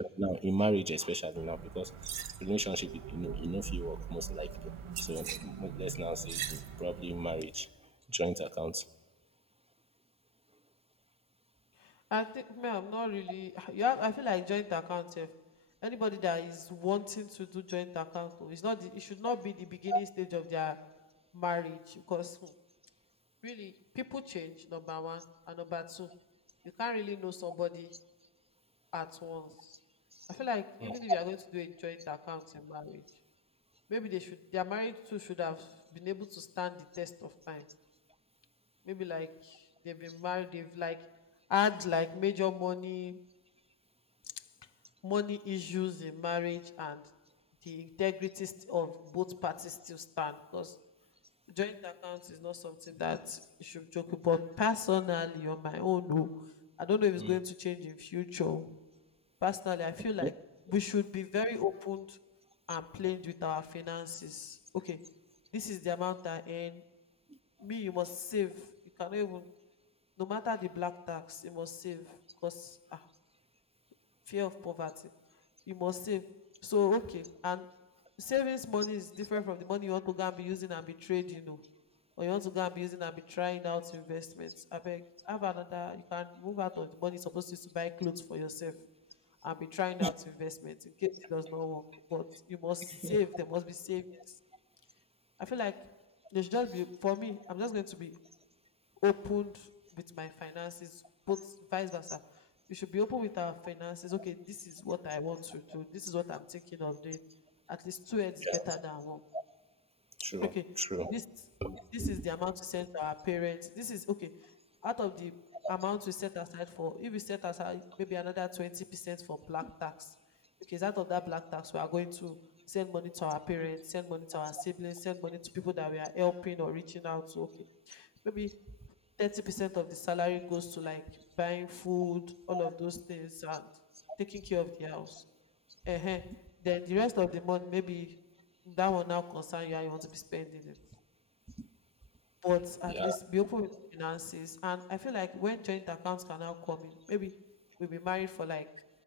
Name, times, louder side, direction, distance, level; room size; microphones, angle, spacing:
voice 1, 0.0-1.9 2.4-4.5 5.0-7.7 8.1-8.8 19.9-20.0 30.1-30.3 30.8-31.2 57.2-57.3 60.2-60.3 90.0-90.1 93.0-93.2 108.4-108.7 109.3-109.4 110.2-110.5 110.8-111.1 111.6-112.2 132.5-132.6 142.9-143.2, right 1 dB, 15° right, 0.7 m, -35 dB
sound 1, 1.4-7.4, right 8 dB, 80° right, 1.1 m, -41 dB
voice 2, 12.1-15.4 15.8-20.9 21.3-22.5 23.4-26.1 26.6-28.0 28.9-29.7 30.3-33.0 33.9-37.6 38.9-41.1 41.5-43.2 45.0-47.1 47.6-50.8 51.6-56.5 56.8-58.8 59.4-60.4 60.7-62.2 62.7-65.1 65.5-66.8 67.6-68.7 69.0-69.5 70.2-73.1 74.3-75.1 75.7-77.7 78.2-81.6 82.2-88.8 89.4-94.2 95.4-95.9 96.3-98.2 99.0-101.0 101.3-102.2 102.7-107.2 107.7-109.2 110.4-110.8 111.1-111.3 111.7-114.4 114.8-115.4 115.7-120.1 120.7-122.4 122.7-127.5 127.9-128.5 129.2-133.7 134.2-135.2 135.9-136.3 136.6-138.1 138.7-140.7 142.4-147.4 147.8-148.8, left 7 dB, 55° left, 1.0 m, -36 dB
21.0 x 19.0 x 9.5 m
cardioid pair, 40°, 49 cm